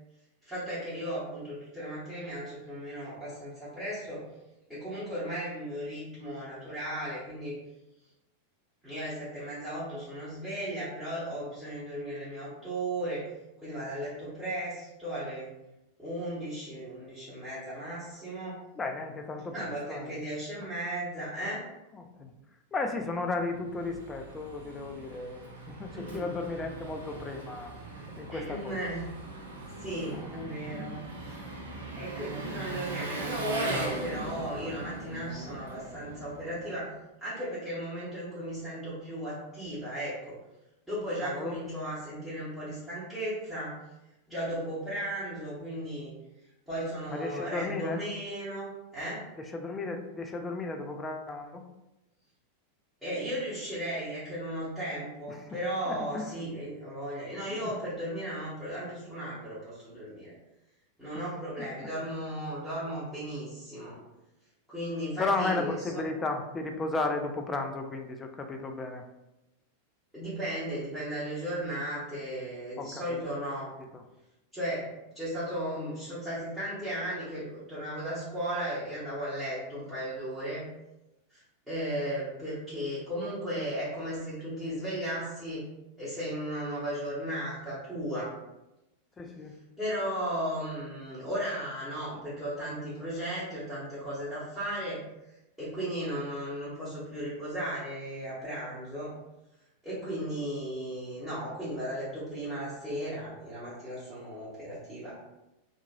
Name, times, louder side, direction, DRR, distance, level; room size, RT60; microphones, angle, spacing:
voice 1, 0.4-4.2 4.7-7.6 8.8-13.2 13.6-15.5 16.0-18.6 19.5-21.6 25.9-26.2 28.3-29.1 29.8-31.4 32.0-36.9 37.2-40.4 40.9-43.7 44.3-46.1 46.7-49.3 53.0-60.3 61.0-64.0 64.7-66.0 70.1-73.7 74.5-74.9 75.1-80.7 81.3-85.6 86.0-88.3 89.8-95.0 95.6-99.1 99.8-105.2, right 1 dB, 10° right, -13 dB, 1.3 m, -35 dB
voice 2, 18.8-20.2 21.9-22.3 22.7-28.8 30.1-31.5 41.2-41.6 47.1-48.0 49.4-51.6 55.3-55.6 55.9-56.3 57.5-57.7 61.1-61.2 61.6-61.9 65.2-69.0 72.8-73.2 73.9-74.0 83.6-83.7 89.2-89.5, left 3 dB, 15° left, 4 dB, 0.4 m, -35 dB
Engine, 23.3-36.8, right 2 dB, 65° right, 0.7 m, -40 dB
2.9 x 2.4 x 2.6 m, 0.94 s
figure-of-eight pair, 90°, 0 cm